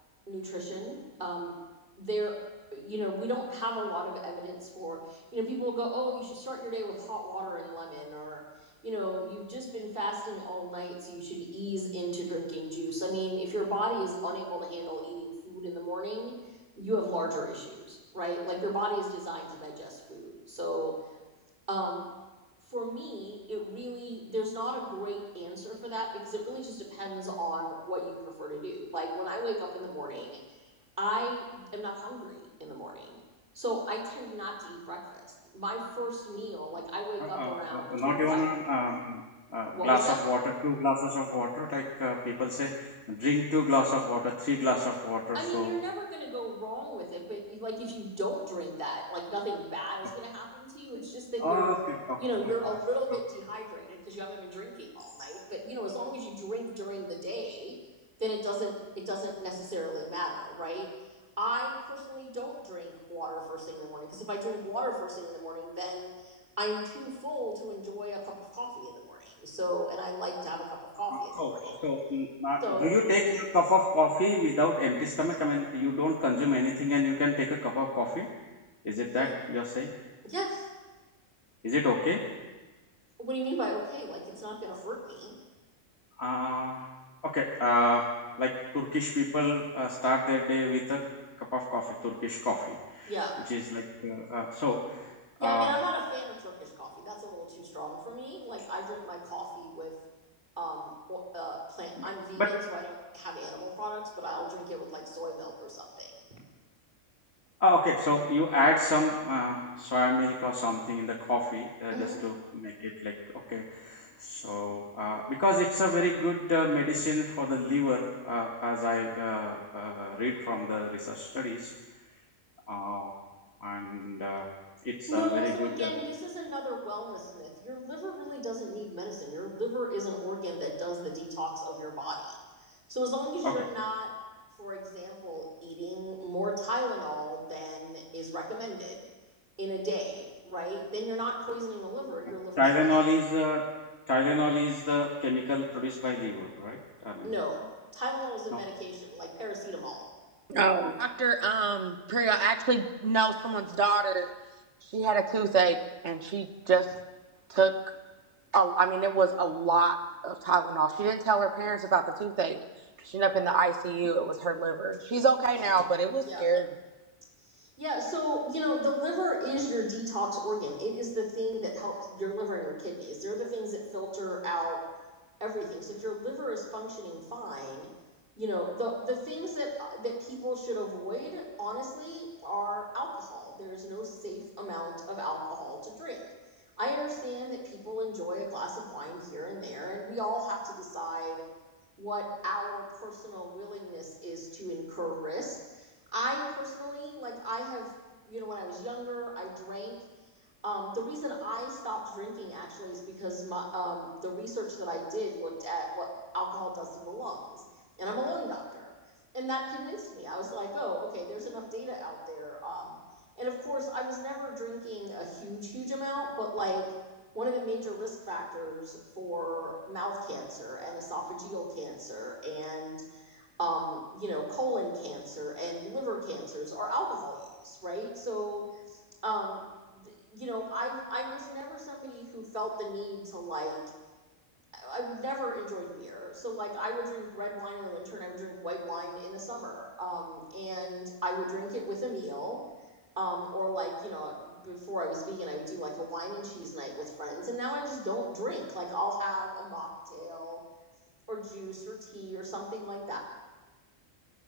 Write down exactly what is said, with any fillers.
nutrition. Um, there, you know, we don't have a lot of evidence for, you know, people will go, oh, you should start your day with hot water and lemon, or, you know, you've just been fasting all night, so you should ease into drinking juice. I mean, if your body is unable to handle eating food in the morning, you have larger issues, right? Like, your body is designed to digest food. So, um, for me, it really, there's not a great answer for that, because it really just depends on what you prefer to do. Like, when I wake up in the morning, I am not hungry in the morning, so I tend not to eat breakfast. My first meal, like, I wake uh, up around... Uh, not even um, a glass of water, two glasses of water, like uh, people say, drink two glasses of water, three glasses of water. I mean, so you're never going to go wrong with it, but, like, if you don't drink that, like, nothing bad is going to happen to you. It's just that you're, oh, okay. you know, you're a little bit dehydrated because you haven't been drinking all night. But, you know, as long as you drink during the day, then it doesn't, it doesn't necessarily matter, right? I personally don't drink water first thing in the morning, because if I drink water first thing in the morning, then I'm too full to enjoy a cup of coffee in the morning. So, and I like to have a cup of coffee in the morning. So, uh, so do you take a cup of coffee without empty stomach? I mean, you don't consume anything and you can take a cup of coffee? Is it that you're saying? Yes. Is it okay? What do you mean by okay? Like, it's not going to hurt me. Uh, okay. Uh, like Turkish people uh, start their day with a cup of coffee, Turkish coffee. Yeah. Which is like, uh, uh, so. Yeah, uh, I mean, I'm not a fan of Turkish coffee. That's a little too strong for me. Like, I drink my coffee with um, uh, plant. I'm vegan, but, so I don't have animal products, but I'll drink it with like soy milk or something. Oh, okay, so you add some uh, soy milk or something in the coffee uh, mm-hmm. just to make it like, okay. So, uh, because it's a very good uh, medicine for the liver, uh, as I uh, uh, read from the research studies, uh, and uh, it's no, a very good... Again, uh, this is another wellness myth. Your liver really doesn't need medicine. Your liver is an organ that does the detox of your body. So as long as you're okay. not, for example, eating more Tylenol than is recommended in a day, right, then you're not poisoning the liver. Your liver Tylenol is... Uh, Tylenol is the chemical produced by liver, right? Um, no, Tylenol is a no. medication, like paracetamol. Oh, Doctor Um, Priya, I actually know someone's daughter. She had a toothache, and she just took, a, I mean, it was a lot of Tylenol. She didn't tell her parents about the toothache. She ended up in the I C U. It was her liver. She's okay now, but it was yeah. scary. Yeah, so, you know, the liver is your detox organ. It is the thing that helps your liver and your kidneys. They're the things that filter out everything. So if your liver is functioning fine, you know, the, the things that, that people should avoid, honestly, are alcohol. There's no safe amount of alcohol to drink. I understand that people enjoy a glass of wine here and there, and we all have to decide what our personal willingness is to incur risk. I personally, like I have, you know, when I was younger, I drank. Um, the reason I stopped drinking actually is because my, um, the research that I did looked at what alcohol does to the lungs. And I'm a lung doctor. And that convinced me. I was like, oh, okay, there's enough data out there. Um, and of course, I was never drinking a huge, huge amount, but like one of the major risk factors for mouth cancer and esophageal cancer and Um, you know, colon cancer and liver cancers are alcohol use, right? So, um, you know, I, I was never somebody who felt the need to like, I would never enjoy beer. So like I would drink red wine in the winter and I would drink white wine in the summer. Um, and I would drink it with a meal, um, or like, you know, before I was vegan, I would do like a wine and cheese night with friends. And now I just don't drink. Like I'll have a mocktail or juice or tea or something like that.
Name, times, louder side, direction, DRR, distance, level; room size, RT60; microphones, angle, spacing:
voice 1, 0.3-1.5 2.0-2.4 2.7-8.4 8.8-16.3 16.8-20.9 21.7-22.0 22.7-30.4 31.0-33.2 33.5-35.2 35.5-38.4 39.7-40.2 45.3-51.8 52.2-57.7 58.2-60.9 61.4-71.8 72.6-72.9 79.1-79.3 80.2-80.7 83.2-85.3 93.1-93.3 95.4-99.9 100.6-106.1 111.9-112.2 125.1-132.2 132.6-134.1 134.6-139.0 139.6-142.9 147.2-147.6 147.9-150.1 166.3-166.4 167.6-174.8 175.4-177.9 178.4-186.2 186.8-191.4 192.0-197.9 198.3-200.0 200.6-207.6 208.0-208.9 209.3-213.0 213.4-216.9 217.3-229.6 229.9-233.8 234.7-242.6 243.2-250.6 251.3-253.2, equal, 45° right, 1 dB, 5.6 m, -35 dB
voice 2, 37.2-39.2 39.5-45.7 51.4-52.2 71.1-71.5 71.8-78.3 78.8-79.9 81.6-82.2 86.2-86.9 87.2-88.1 88.4-91.0 91.4-93.1 93.5-95.1 95.4-95.7 102.0-102.1 102.4-102.5 107.6-113.1 113.5-121.7 122.7-123.1 123.6-124.5 124.8-125.9 142.6-143.6 144.1-147.3, left 2 dB, 55° left, -1 dB, 2.4 m, -29 dB
voice 3, 150.5-154.3 154.9-155.8 156.0-156.9 157.5-157.7 158.5-162.6 163.1-166.7, right 4 dB, 60° right, 9 dB, 1.8 m, -26 dB
22.0 x 18.0 x 9.0 m, 1.2 s
omnidirectional pair, 1.3 m